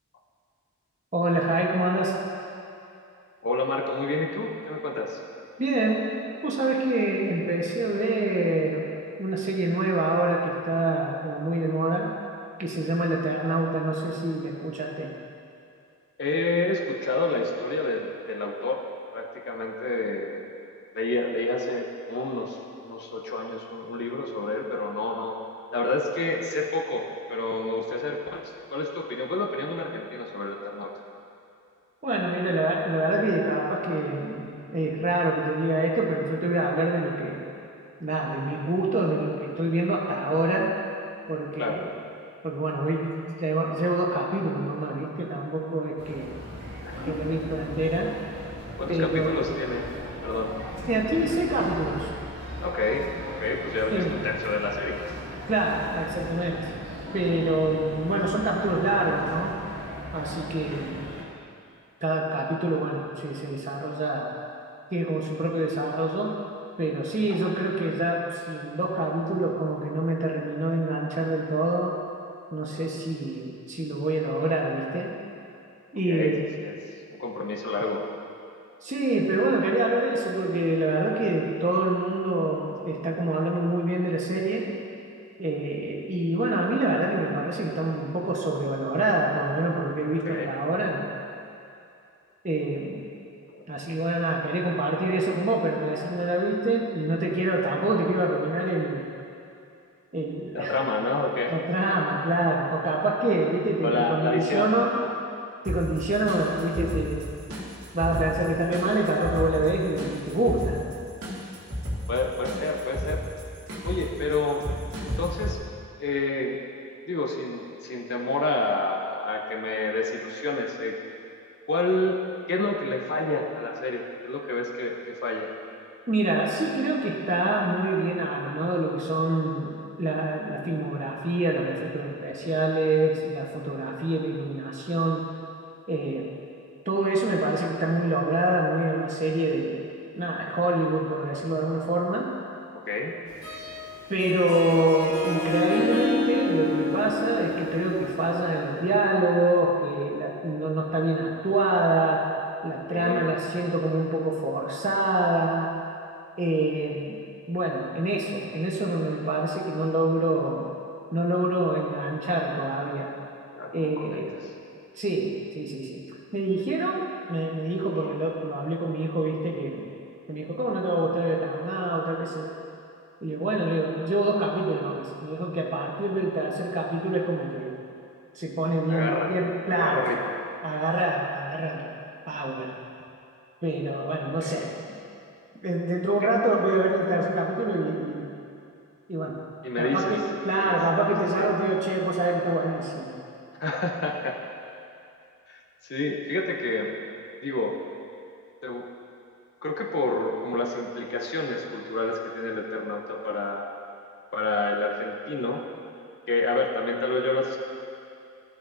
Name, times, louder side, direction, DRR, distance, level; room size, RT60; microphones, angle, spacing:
voice 1, 1.1-2.1 5.6-6.0 6.4-8.9 9.2-12.1 12.6-15.1 32.0-37.4 38.0-40.8 41.3-41.9 42.4-46.3 47.0-48.1 48.9-49.3 50.9-52.1 53.9-54.2 55.5-56.7 57.1-59.6 60.1-61.0 62.0-64.3 64.9-66.4 66.8-72.0 72.5-75.1 75.9-76.4 78.8-84.7 85.4-91.0 92.4-93.0 93.7-99.1 100.1-100.7 101.5-104.9 105.6-107.3 107.9-110.8 126.1-129.7 130.0-135.3 135.9-136.2 136.9-139.8 140.2-142.3 144.1-152.2 152.6-155.7 156.4-157.2 157.5-160.7 161.1-163.1 163.7-164.3 165.0-166.0 166.3-169.9 170.3-172.5 173.2-177.7 178.3-180.0 180.6-181.8 182.3-182.7 183.6-184.7 185.6-188.3 189.1-189.4 189.8-193.1, right 2 dB, 35° right, -1 dB, 1.1 m, -26 dB
voice 2, 3.4-5.2 16.2-18.8 19.1-20.5 20.9-25.4 25.7-28.4 28.7-30.9 41.6-41.8 46.8-47.1 48.8-49.9 50.2-50.6 52.6-55.0 67.4-67.5 76.1-76.3 76.6-76.7 77.1-78.0 90.2-90.5 93.5-93.6 100.5-101.5 103.8-104.7 105.0-105.1 112.1-113.2 113.8-114.7 115.0-115.6 116.0-116.6 117.1-120.9 121.7-122.2 122.5-125.5 142.7-143.1 152.9-153.3 163.5-164.2 168.0-168.1 178.9-179.3 179.7-180.4 184.4-184.7 186.2-186.3 189.6-190.2 190.6-190.8 191.1-191.5 193.6-194.3 195.5-196.9 197.4-197.8 198.6-198.8 199.6-203.7 204.3-205.6 206.3-207.6, left 2 dB, 50° left, 1 dB, 0.7 m, -28 dB
sound 1, 46.0-61.2, equal, 50° right, 2.1 m, -38 dB
sound 2, 105.6-115.5, equal, 85° right, 2.0 m, -34 dB
Harp, 143.3-148.8, left 2 dB, 20° left, 1.8 m, -29 dB
13.5 x 7.9 x 2.7 m, 2.5 s
head